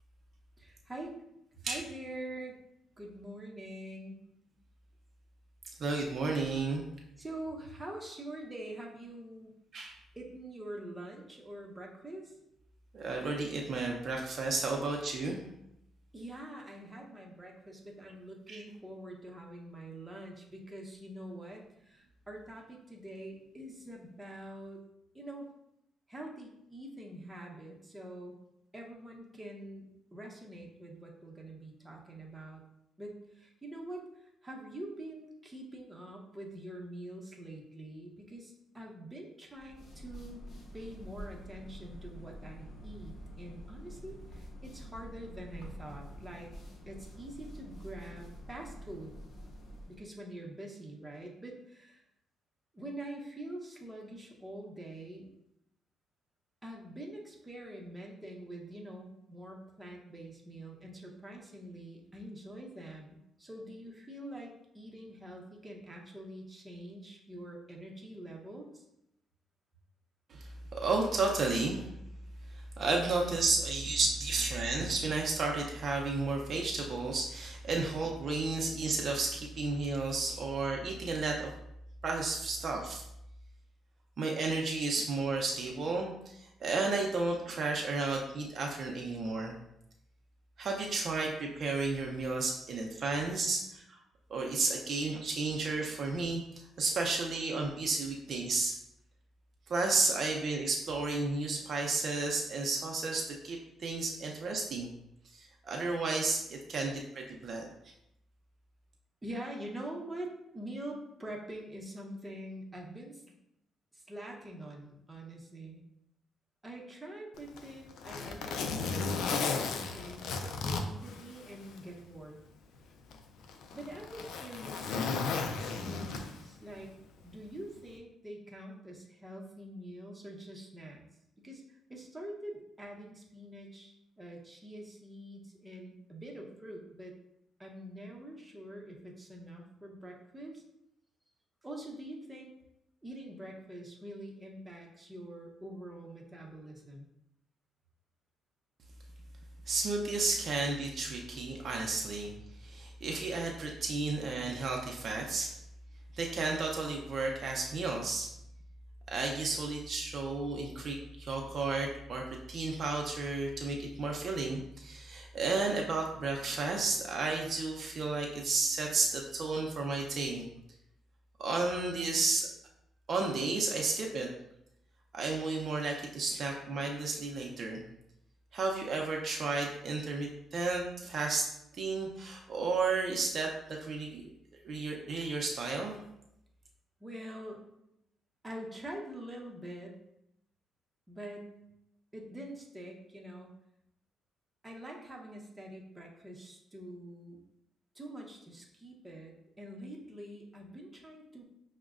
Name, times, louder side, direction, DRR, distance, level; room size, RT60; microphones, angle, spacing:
voice 1, 0.6-1.1 1.5-2.6 3.0-4.2 7.2-9.6 10.1-12.3 16.1-24.8 25.1-25.5 26.1-28.4 28.7-32.6 33.0-40.4 40.7-46.5 46.9-49.1 49.9-52.0 52.7-55.3 56.6-68.8 109.2-113.3 113.9-115.8 116.6-122.4 123.7-126.9 127.2-131.0 131.4-131.6 131.9-137.1 137.6-140.6 141.6-142.5 143.0-147.1 187.0-187.6 188.4-190.0 191.1-191.5 192.1-193.5 194.6-197.4 197.9-201.4, right 1 dB, 15° right, -1 dB, 0.8 m, -45 dB
voice 2, 5.8-6.9 9.7-10.0 12.9-15.4 18.5-18.6 70.3-72.0 72.5-81.5 82.0-83.0 84.2-89.6 90.6-94.0 94.3-96.4 96.8-98.7 99.7-104.9 105.3-107.7 149.7-152.3 152.6-155.6 156.1-158.3 159.1-170.5 171.4-172.5 173.1-174.3 175.1-177.8 178.5-181.4 181.7-184.3 184.6-186.0, right 3 dB, 55° right, 0 dB, 0.5 m, -32 dB
sound 1, 39.6-50.1, equal, 55° left, 0.7 m, -47 dB
Zipper (clothing), 117.4-121.8 122.2-122.3 123.1-126.6 127.7-127.9, left 4 dB, 85° left, 0.4 m, -35 dB
5.9 x 2.1 x 2.4 m, 0.80 s
cardioid pair, 90°, 0 cm